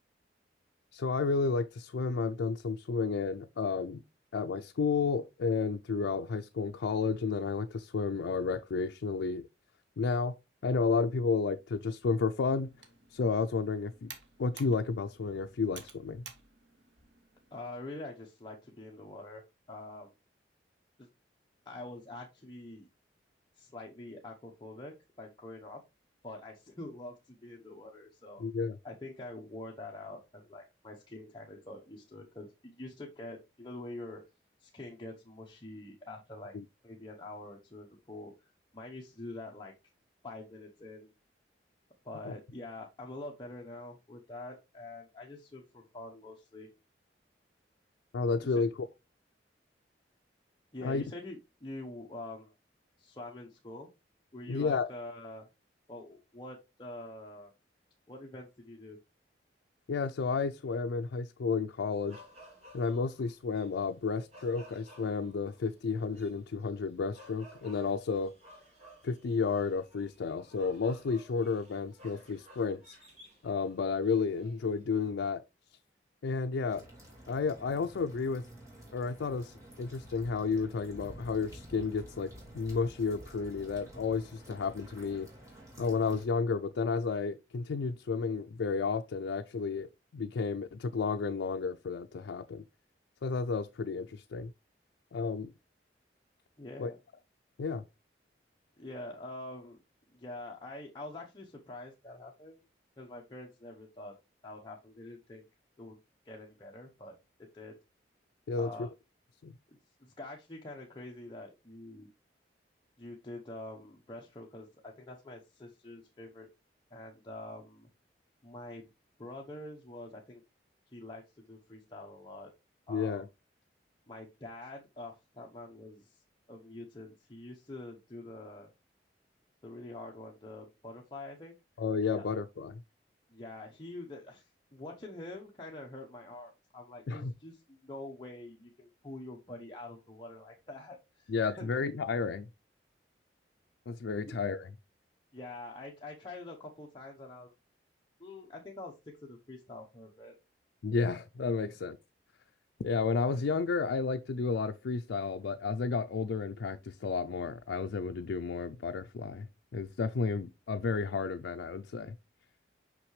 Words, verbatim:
So I really like to swim. I've done some swimming in um, at my school and throughout high school and college, and then I like to swim uh, recreationally now. I know a lot of people like to just swim for fun, so I was wondering if you, what you like about swimming or if you like swimming. Uh, really, I just like to be in the water. Um, just- I was actually slightly aquaphobic, like growing up, but I still love to be in the water. So Yeah. I think I wore that out, and like my skin kind of got used to it because it used to get, you know, the way your skin gets mushy after like maybe an hour or two in the pool. Mine used to do that like five minutes in. But yeah, I'm a lot better now with that, and I just swim for fun mostly. Oh, that's You really said cool. Yeah, you I said you you um swam in school. Were you Yeah, like uh well what uh what events did you do? yeah. So I swam in high school and college, and I mostly swam uh, breaststroke. I swam the fifty, one hundred, and two hundred breaststroke, and then also fifty yard of freestyle. So mostly shorter events, mostly sprints. Um, but I really enjoyed doing that. And yeah, I I also agree with, or I thought it was interesting how you were talking about how your skin gets like mushy or pruny. That always used to happen to me uh, when I was younger. But then as I continued swimming very often, it actually became, it took longer and longer for that to happen. So I thought that was pretty interesting. Um, but Yeah. yeah, Yeah, um yeah, I I was actually surprised that happened because my parents never thought that would happen. They didn't think it would get any better, but it did. yeah, that's really Uh interesting. it's it's actually kind of crazy that you you did um breaststroke because I think that's my sister's favorite, and um my brother's was I think he likes to do freestyle a lot. Yeah. Um, my dad, oh, that man was a mutant. He used to do the the really hard one, the butterfly, I think. Oh yeah, Yeah, butterfly. yeah. He the, watching him kind of hurt my arms. I'm like, there's just no way you can pull your buddy out of the water like that. Yeah, it's very tiring. That's very tiring. Yeah, I I tried it a couple times and I was Mm, I think I'll stick to the freestyle for a bit. Yeah, that makes sense. Yeah, when I was younger, I liked to do a lot of freestyle, but as I got older and practiced a lot more, I was able to do more butterfly. It's definitely a, a very hard event, I would say.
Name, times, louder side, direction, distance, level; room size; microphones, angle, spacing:
voice 1, 0.9-4.0 4.3-9.5 10.0-10.3 10.6-12.7 13.1-14.1 14.4-16.2 28.4-28.8 36.5-36.6 42.3-42.4 48.1-48.7 50.8-51.0 54.5-54.9 59.9-62.2 62.7-68.3 69.0-73.0 73.4-75.4 76.2-76.8 77.3-78.4 78.9-85.3 85.8-92.6 93.2-94.5 95.1-95.5 96.8-96.9 97.6-97.8 108.5-108.9 109.4-109.5 122.9-123.3 131.8-132.8 137.1-137.3 141.3-142.5 143.9-144.7 150.8-152.0 152.8-159.5 159.7-162.1, left 4 dB, 80° left, 0.4 m, -32 dB
Computer keyboard, 12.6-17.8, right 5 dB, 85° right, 1.4 m, -54 dB
voice 2, 17.5-20.1 21.0-21.1 21.7-22.9 23.5-25.8 26.2-28.5 28.8-34.3 34.6-36.6 36.8-38.4 38.7-39.8 40.2-41.1 42.0-46.7 48.4-48.6 50.7-52.5 53.0-53.9 54.3-55.5 55.9-57.5 58.1-59.0 96.6-97.0 98.8-99.8 100.1-102.6 103.0-105.5 105.8-106.0 106.2-107.8 108.6-108.9 110.0-112.1 113.0-116.5 116.9-117.9 118.4-118.9 119.2-120.4 120.9-122.5 122.9-123.2 124.1-126.2 126.5-128.7 129.6-131.5 132.1-132.3 133.3-141.7 144.2-144.3 145.3-147.5 148.2-150.4, left 2 dB, 25° left, 0.9 m, -46 dB
sound 1, 61.9-75.1, equal, 35° right, 3.1 m, -57 dB
sound 2, 76.7-86.2, equal, 15° right, 2.7 m, -51 dB
5.9 x 5.7 x 3.1 m
head